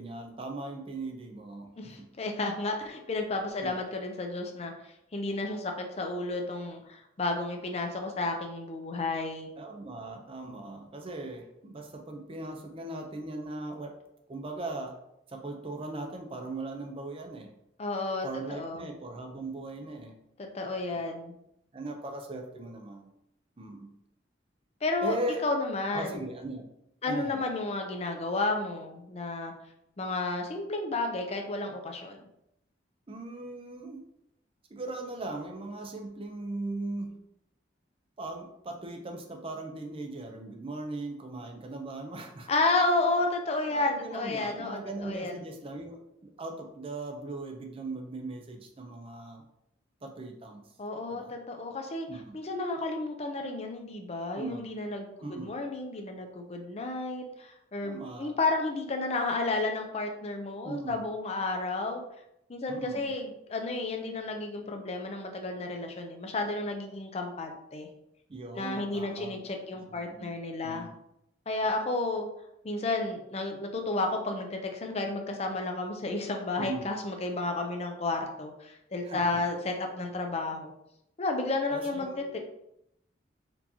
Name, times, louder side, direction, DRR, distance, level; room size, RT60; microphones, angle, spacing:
voice 1, 0.0-1.7 2.0-2.1 3.6-3.7 9.6-13.9 14.3-15.0 15.3-17.5 18.2-20.2 20.9-21.0 21.7-23.1 23.6-23.9 25.0-25.4 25.9-26.7 27.1-27.4 33.1-34.0 34.7-37.2 38.2-42.5 43.7-49.4 50.0-50.6 51.1-51.3 52.1-52.4 54.3-54.7 55.2-55.6 57.8-58.3 60.6-61.0 62.7-63.1 68.3-69.4 69.7-70.3 70.6-70.9 76.6-76.9 79.0-79.4 81.7-82.4, right 2 dB, 30° right, 4 dB, 0.5 m, -39 dB
voice 2, 1.8-4.7 5.1-9.5 17.8-18.8 20.4-21.3 24.8-25.1 25.4-26.3 27.0-29.5 30.0-32.2 42.5-45.3 50.8-52.1 52.3-62.0 62.5-67.9 68.5-70.9 71.5-72.3 72.6-80.7 81.2-82.4, left 2 dB, 35° left, 3 dB, 0.5 m, -32 dB
4.4 x 2.8 x 2.8 m, 0.81 s
head